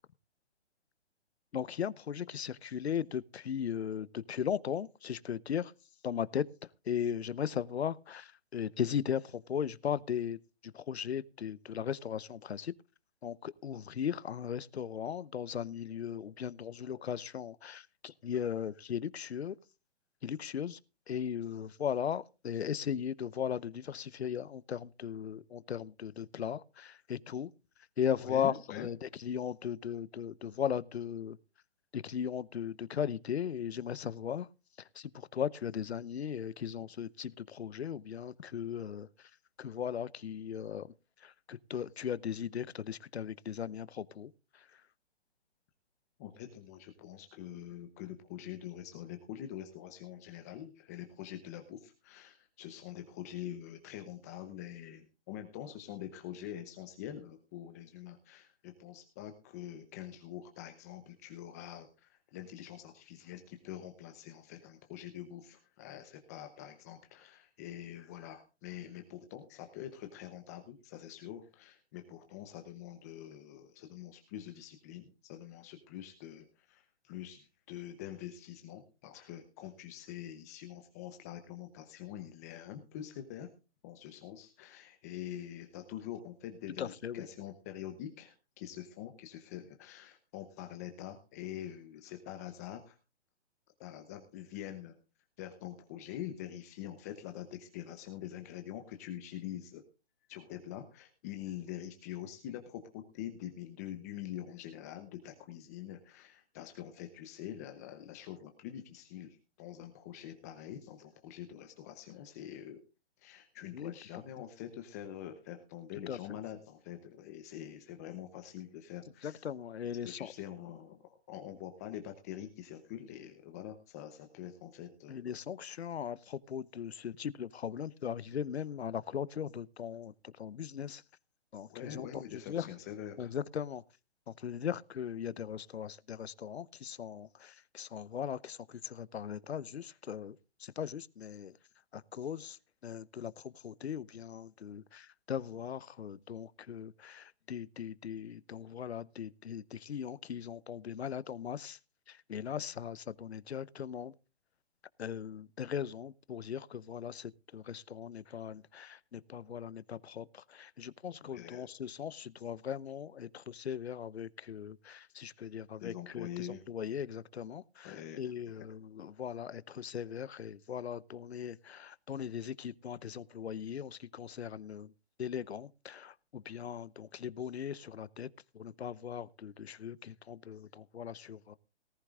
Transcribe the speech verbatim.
Donc, il y a un projet qui circulait depuis, euh, depuis longtemps, si je peux dire, dans ma tête, et j'aimerais savoir euh, tes idées à propos, et je parle des, du projet des- de la restauration en principe. Donc, ouvrir un restaurant dans un milieu ou bien dans une location qui, euh, qui est luxueux, qui est luxueuse, et euh, voilà, et essayer de, voilà, de diversifier en termes de, en termes de, de plats et tout, et Oui, avoir oui. euh, des clients de, de, de, de, voilà, de des clients de, de qualité et j'aimerais savoir si pour toi tu as des amis euh, qui ont ce type de projet ou bien que, euh, que voilà, qui, euh, que toi- tu as des idées, que tu as discuté avec des amis à propos. En fait, moi, je pense que, que le projet de resta- les projets de restauration en général et les projets de la bouffe, ce sont des projets euh, très rentables et en même temps, ce sont des projets essentiels pour les humains. Je ne pense pas que qu'un jour, par exemple, tu auras l'intelligence artificielle qui peut remplacer en fait un projet de bouffe. Euh, c'est pas, par exemple. Et voilà. Mais, mais pourtant, ça peut être très rentable, ça c'est sûr. Mais pourtant, ça demande, euh, ça demande plus de discipline, ça demande plus de, plus de, d'investissement parce que, comme tu sais, ici en France, la réglementation, il est un peu sévère dans ce sens. Et tu as toujours, en fait, des Tout à fait, oui. vérifications périodiques qui se font, qui se fait- font par l'État et euh, c'est par hasard par hasard, ils viennent vers ton projet, ils vérifient en fait la date d'expiration des ingrédients que tu utilises sur tes plats. Ils vérifient aussi la propreté des, mi- de- du milieu en général, de ta cuisine, parce qu'en fait, tu sais, la, la- la chose la plus difficile dans un projet pareil, dans un projet de restauration, c'est euh, tu ne dois Oui, tout à jamais fait. en fait faire, euh, faire tomber Tout les à gens fait. malades en fait. Et c'est c'est vraiment facile de faire Exactement. Et parce les que tu cent- sais, on ne voit pas les bactéries qui circulent et euh, voilà, ça, ça peut être en fait. euh, et les sanctions à propos de ce type de problème peuvent arriver même à la clôture de ton, de ton business. Donc, Ouais, j'ai ouais, ouais, des entendu dire, sanctions sévères. exactement. J'ai entendu dire qu'il y a des restaurants, des restaurants qui sont, qui sont, voilà, qui sont culturés par l'État, juste, euh, c'est pas juste, mais à cause euh, de la propreté ou bien de d'avoir euh, donc euh, des, des, des, donc voilà, des, des, des clients qui ont tombé malades en masse. Et là, ça, ça donnait directement euh, des raisons pour dire que voilà, cet restaurant n'est pas, n'est pas, voilà, n'est pas propre. Et je pense que dans Ouais, ce sens, tu dois vraiment être sévère avec, euh, si je peux dire, des avec euh, tes employés, employés exactement. ouais, Et ouais, euh, voilà, être sévère et voilà, donner, donner des équipements à tes employés en ce qui concerne euh, l'élégant ou bien donc les bonnets sur la tête pour ne pas avoir de, de cheveux qui tombent euh, donc voilà sur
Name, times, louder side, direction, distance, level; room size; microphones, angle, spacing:
voice 1, 1.5-5.7 6.0-12.7 13.2-19.6 20.2-20.8 21.1-27.5 28.0-31.4 31.9-34.5 34.8-39.3 39.6-44.8 86.8-87.3 113.7-114.2 116.1-116.4 119.2-120.3 125.1-131.0 131.5-132.7 133.2-133.8 134.3-141.6 141.9-151.8 152.1-154.1 155.0-174.9 175.2-181.6, left 8 dB, 65° left, 0.9 m, -38 dB
voice 2, 28.2-28.9 46.2-83.5 83.8-93.0 93.8-94.9 95.4-99.8 100.3-112.8 113.2-119.4 120.0-125.3 131.7-133.3 161.3-161.6 165.8-166.6 167.8-168.2 168.5-168.6, left 11 dB, 15° left, 0.7 m, -45 dB
18.5 x 14.5 x 2.4 m
hypercardioid pair, 155°, 34 cm